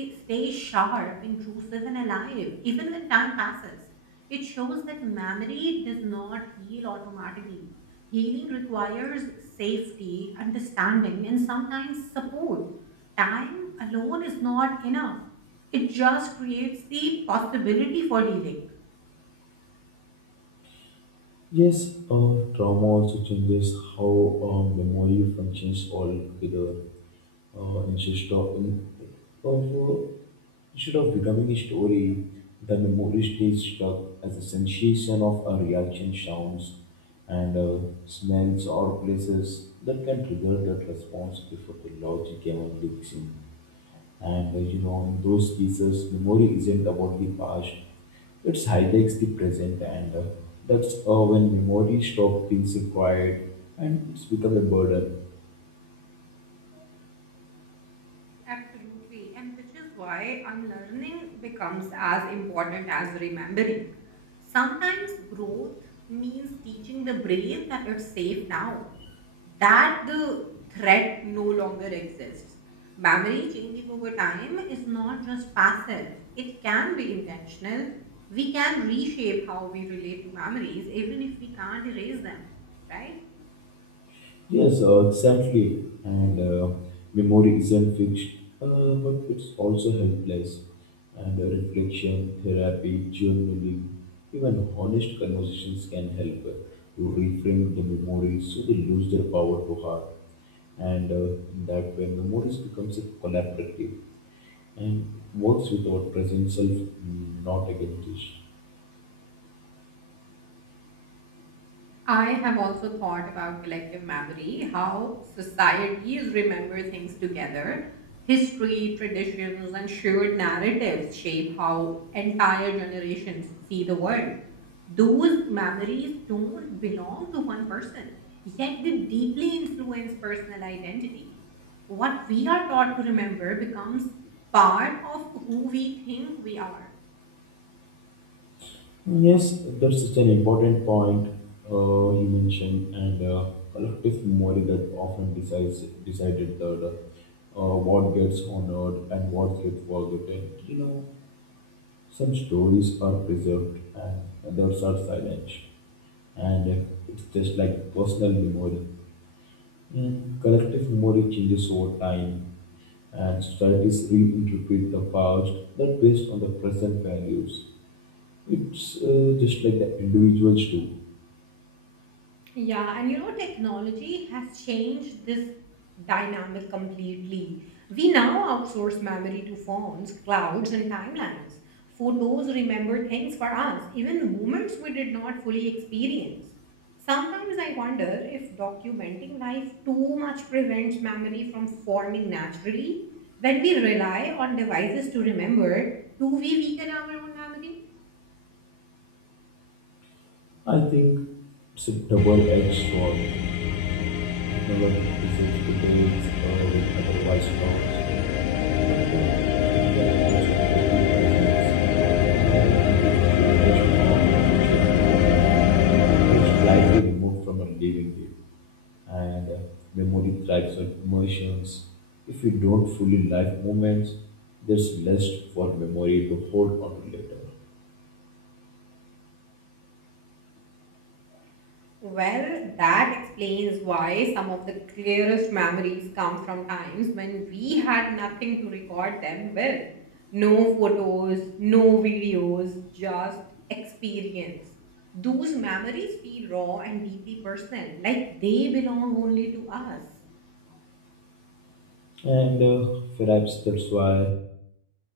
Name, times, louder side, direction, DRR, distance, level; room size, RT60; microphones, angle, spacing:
voice 1, 0.0-3.8 4.3-7.7 8.1-9.3 9.6-11.9 12.3-12.6 13.2-15.1 15.7-18.6 58.5-63.9 64.5-65.7 66.1-68.8 69.6-70.4 70.7-72.3 73.0-76.1 76.6-77.9 78.3-81.3 81.6-82.4 82.9-83.1 112.1-115.1 115.4-117.8 118.3-123.4 123.7-124.3 124.9-128.1 128.6-131.3 131.9-134.0 134.5-135.2 135.5-136.9 172.6-175.4 176.0-177.5 177.9-181.5 182.0-186.4 187.1-193.0 193.4-195.9 196.2-197.8 232.0-239.8 240.3-243.3 244.0-244.6 245.1-250.0, right 5 dB, 75° right, 2 dB, 4.8 m, -27 dB
voice 2, 21.5-21.8 22.1-26.7 27.6-28.7 29.4-30.0 30.7-32.1 32.7-33.9 34.2-36.7 37.3-37.8 38.1-39.6 39.8-40.8 41.1-41.3 42.0-42.2 42.4-43.3 44.2-47.7 48.4-50.2 50.6-53.3 53.8-54.0 54.3-55.1 84.5-85.7 86.0-86.7 87.1-88.2 88.6-90.4 91.2-93.9 94.3-96.5 97.0-100.0 100.8-102.9 103.2-103.9 104.8-105.0 105.3-106.7 107.0-108.3 138.6-138.7 139.1-141.2 141.7-143.4 143.7-145.7 146.2-146.9 147.6-150.4 150.7-151.0 152.2-153.6 153.9-155.6 156.4-156.8 157.3-158.8 159.9-162.4 163.1-165.4 165.8-167.6 168.5-170.9 200.7-201.1 201.8-203.2 204.7-206.2 206.4-208.0 208.8-209.3 209.9-211.6 212.3-215.5 216.3-218.3 219.1-219.6 219.9-221.8 222.4-224.0 224.7-225.3 225.6-227.4 252.2-252.9 253.2-254.3, left 3 dB, 50° left, 2 dB, 2.6 m, -24 dB
sound 1, 202.2-217.0, left 11 dB, 85° left, 3.0 m, -22 dB
14.5 x 6.6 x 9.6 m, 0.67 s
omnidirectional pair, 5.4 m